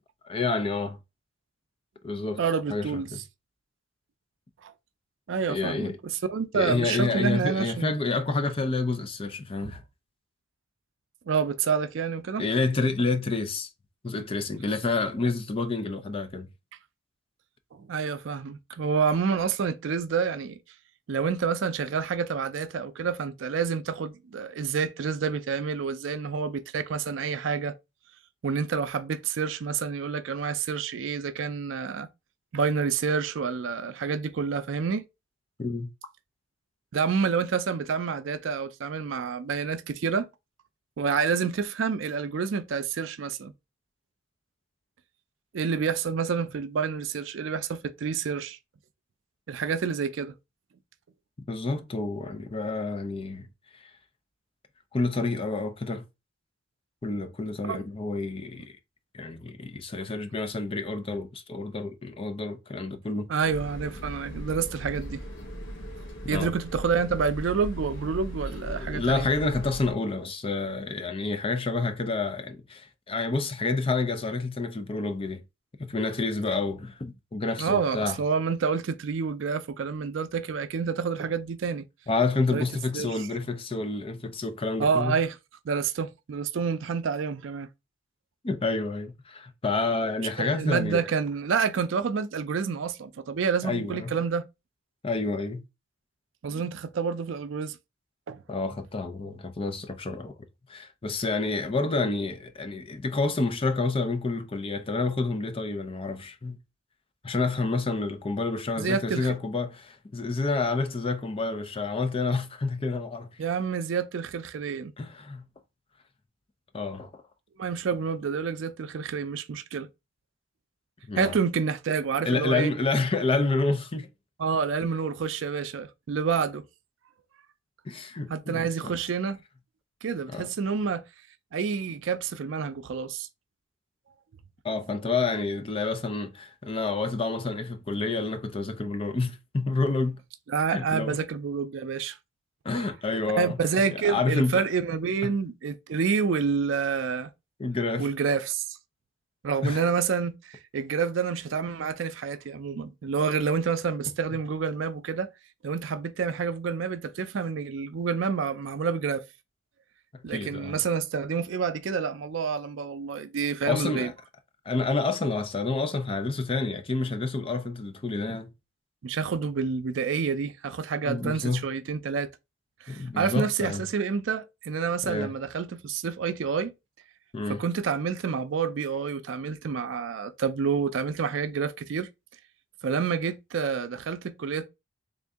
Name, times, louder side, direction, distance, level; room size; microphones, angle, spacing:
voice 1, 0.2-1.0 2.0-2.4 2.7-3.0 5.5-6.0 6.5-9.8 12.4-13.7 14.0-16.5 35.6-35.9 51.5-53.5 53.7-53.8 54.9-56.0 57.0-58.7 59.1-63.3 66.3-66.5 68.6-75.4 75.8-78.2 82.1-85.2 88.4-91.0 93.6-94.1 95.0-95.6 98.5-100.3 100.7-106.6 107.2-113.3 115.0-115.4 116.7-117.2 121.1-121.4 122.3-124.1 127.8-128.7 130.3-130.5 134.6-140.2 140.7-141.2 142.6-143.6 143.9-144.6 147.6-148.1 149.6-149.8 160.3-160.8 163.7-164.1 164.7-168.5 171.1-171.7 172.9-173.8 175.0-175.3 177.3-177.6, left 3 dB, 30° left, 0.5 m, -29 dB
voice 2, 2.4-3.1 4.6-4.7 5.3-7.9 9.6-9.7 11.3-12.4 17.7-20.6 21.1-27.7 28.4-32.1 32.5-35.0 36.9-40.3 41.0-43.5 45.5-48.6 49.5-50.3 57.6-57.8 63.3-65.2 66.3-69.3 77.6-81.9 82.5-82.6 82.9-83.1 84.8-85.4 85.7-87.7 90.4-94.4 96.4-97.8 98.3-98.4 108.8-109.3 113.4-114.9 117.6-119.9 121.2-122.7 124.4-126.6 128.3-129.4 130.0-131.0 131.5-133.3 140.5-142.2 143.3-147.3 148.0-148.8 149.4-155.3 155.6-159.2 160.2-164.1 169.0-172.3 172.9-176.7 177.5-182.1 182.8-184.7, right 6 dB, 75° right, 0.4 m, -28 dB
sound 1, 63.4-69.9, equal, 85° left, 2.1 m, -38 dB
3.7 x 2.6 x 3.4 m
head